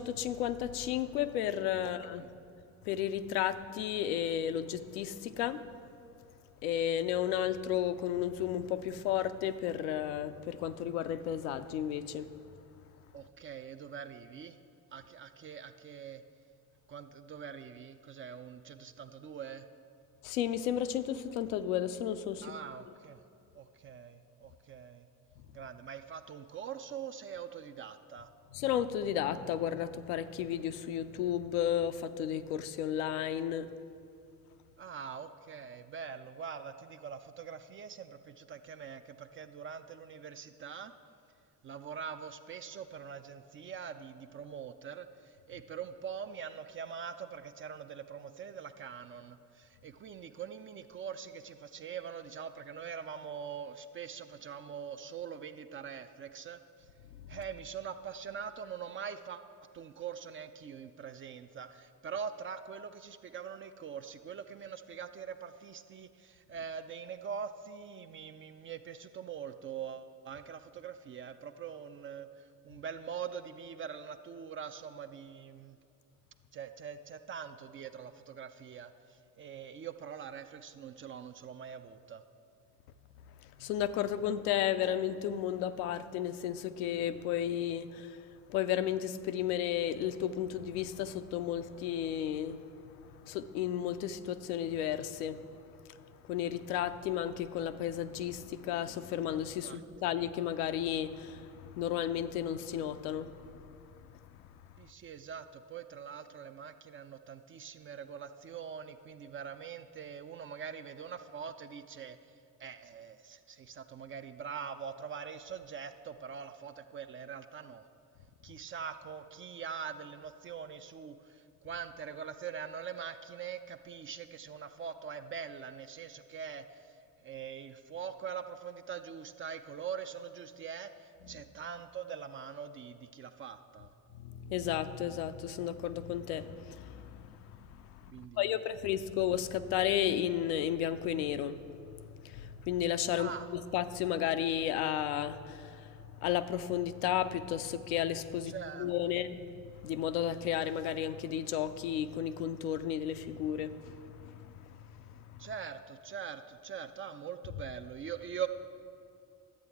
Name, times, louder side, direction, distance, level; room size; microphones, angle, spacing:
voice 1, 0.0-2.2 2.9-5.6 6.6-12.3 20.2-22.5 28.5-33.7 83.6-88.2 88.5-92.6 93.2-95.4 95.9-96.0 96.3-103.6 134.1-138.1 138.4-141.6 142.2-148.5 148.8-149.4 149.8-154.8 155.2-155.4, left 10 dB, 70° left, 0.5 m, -33 dB
voice 2, 1.8-2.3 13.1-14.6 14.9-16.2 16.9-19.7 22.4-23.2 23.5-25.1 25.5-28.3 34.8-40.9 41.6-56.6 57.3-59.4 59.7-75.8 76.5-82.2 99.6-99.8 104.8-112.2 112.6-117.9 118.4-127.0 127.2-133.9 138.1-138.6 143.2-143.5 148.5-149.2 155.4-158.5, right 7 dB, 30° right, 0.4 m, -43 dB
12.5 x 8.1 x 3.5 m
figure-of-eight pair, 40°, 46 cm